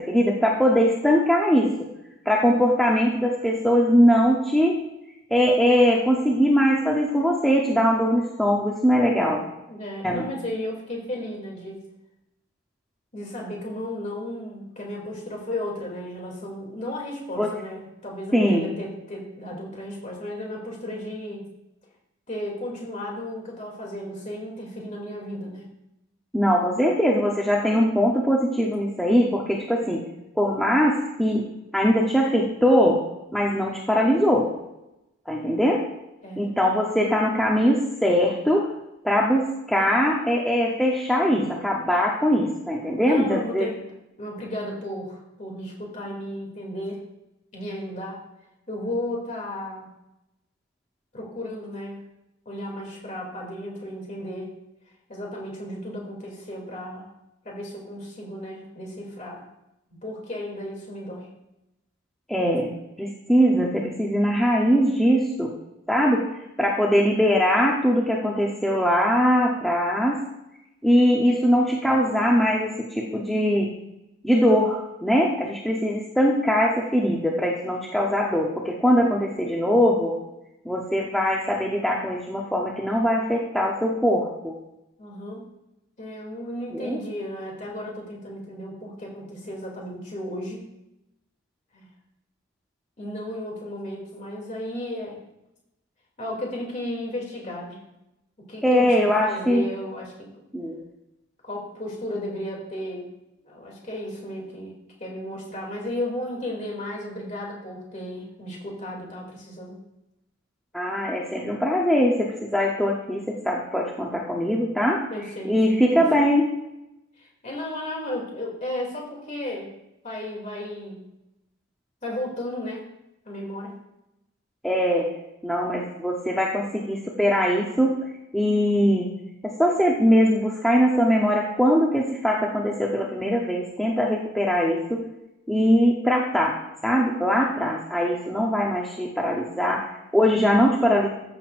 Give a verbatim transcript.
ferida para poder estancar isso, para comportamento das pessoas não te é, é, conseguir mais fazer isso com você, te dar uma dor no estômago, isso não é legal. É, é, não, mas aí eu fiquei feliz, né, de, de saber que eu não, não, que a minha postura foi outra, né, em relação, não à resposta, né, talvez eu poderia ter, ter dado outra resposta, mas a minha postura de ter continuado o que eu estava fazendo, sem interferir na minha vida, né. Não, com certeza, você já tem um ponto positivo nisso aí, porque, tipo assim, por mais que ainda te afetou, mas não te paralisou, tá entendendo? É. Então, você tá no caminho certo para buscar é, é, fechar isso, acabar com isso, tá entendendo? Não, porque, obrigada por, por me escutar e me entender e me ajudar. Eu vou estar tá procurando, né, olhar mais para dentro e entender exatamente onde tudo aconteceu para ver se eu consigo, né, decifrar por que ainda isso me dói. É, precisa, você precisa ir na raiz disso, sabe? Para poder liberar tudo que aconteceu lá atrás e isso não te causar mais esse tipo de, de dor, né? A gente precisa estancar essa ferida para isso não te causar dor, porque quando acontecer de novo, você vai saber lidar com isso de uma forma que não vai afetar o seu corpo. Uhum. É, eu não entendi, né? Até agora eu tô tentando entender o porquê aconteceu exatamente hoje e não em outro momento, mas aí é, é o que eu tenho que investigar, né? O que, que é, eu, eu acho fazer, que eu acho que qual postura eu deveria ter, eu acho que é isso meio que, que quer me mostrar, mas aí eu vou entender mais. Obrigada por ter me escutado, eu tava precisando. Ah, é sempre um prazer. Se precisar, eu tô aqui, você sabe que pode contar comigo, tá? Eu sei. E fica bem. É, não, não, não, eu, é só porque vai, vai, vai voltando, né, a memória. É, não, mas você vai conseguir superar isso e é só você mesmo buscar aí na sua memória quando que esse fato aconteceu pela primeira vez, tenta recuperar isso e tratar, sabe? Lá atrás. Aí isso não vai mais te paralisar. Hoje já não te paralisa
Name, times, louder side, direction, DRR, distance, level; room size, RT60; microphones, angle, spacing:
voice 1, 0.0-1.7 2.3-4.8 5.3-9.4 10.0-10.3 17.4-17.5 18.3-18.7 26.3-30.0 30.4-31.4 31.7-33.0 33.3-34.5 35.3-35.8 36.4-38.7 39.0-43.7 62.3-62.7 63.0-65.5 65.9-66.2 66.6-70.2 70.8-73.7 74.2-80.1 80.6-84.5 86.7-87.0 98.6-99.6 100.5-100.8 110.7-115.0 115.5-116.5 124.6-125.1 125.4-127.9 128.3-129.1 129.4-135.0 135.5-136.6 136.8-141.1, equal, ahead, -4 dB, 0.8 m, -21 dB
voice 2, 9.7-11.8 13.1-21.5 22.3-25.7 36.2-36.5 43.0-43.8 44.2-47.0 47.5-48.2 48.7-49.9 51.1-52.0 52.4-54.5 55.1-57.1 57.4-59.4 60.0-61.3 85.0-85.4 86.0-90.6 91.7-91.9 93.0-95.2 96.2-97.8 98.5-100.3 101.4-103.1 103.4-104.7 105.0-109.8 115.1-116.0 117.2-119.7 120.0-121.0 122.0-122.8 123.2-123.8, left 1 dB, 35° left, -2 dB, 2.8 m, -34 dB
14.5 x 7.2 x 2.6 m, 0.89 s
head